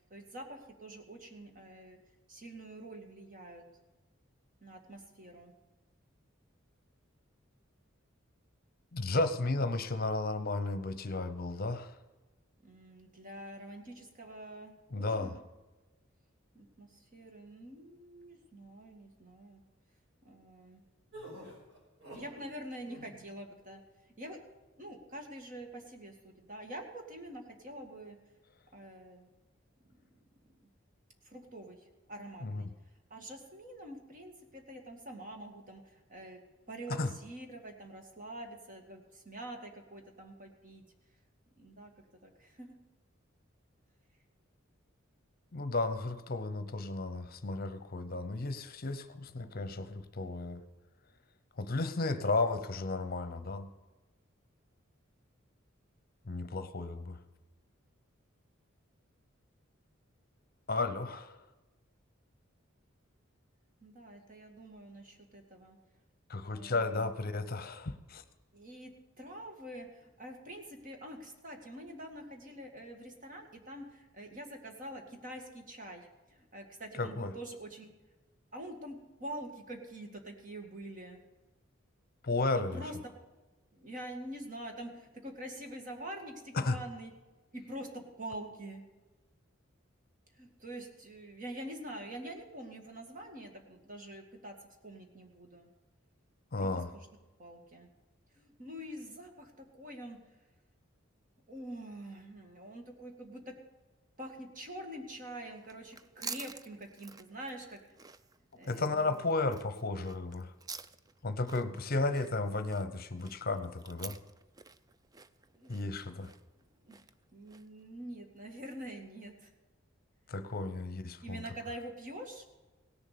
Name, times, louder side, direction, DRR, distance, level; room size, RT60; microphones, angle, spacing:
voice 1, 0.1-2.0 2.3-3.7 4.6-5.5 12.6-15.4 16.5-19.6 20.2-20.8 22.1-23.8 24.2-24.4 24.8-28.2 28.7-29.3 29.9-30.0 31.2-31.8 32.1-32.7 33.1-36.4 36.7-40.8 41.6-41.9 42.2-42.7 63.8-65.8 66.5-67.1 68.5-68.9 69.2-77.9 78.5-81.2 82.5-83.1 83.7-87.1 87.5-88.8 90.4-94.5 94.8-95.7 96.6-96.7 97.4-97.9 98.4-100.2 101.5-103.5 104.2-108.0 108.5-109.2 115.5-116.0 116.6-117.0 117.3-119.5 121.2-122.4, right 1 dB, 40° right, 3 dB, 2.1 m, -46 dB
voice 2, 8.9-12.0 14.9-15.3 32.4-32.6 37.0-37.1 45.5-50.6 51.6-53.7 56.3-57.2 60.7-61.4 66.3-68.2 77.0-77.3 82.2-82.9 86.5-86.8 96.5-96.9 108.7-110.5 111.2-114.2 115.7-116.3 120.3-121.4, left 3 dB, 50° left, 11 dB, 0.8 m, -33 dB
sound 1, 21.1-22.4 22.8-23.3, right 1 dB, 80° right, 5.9 m, -48 dB
sound 2, 105.6-117.8, right 5 dB, 20° right, 0.4 m, -49 dB
17.0 x 7.2 x 6.8 m, 1.2 s
head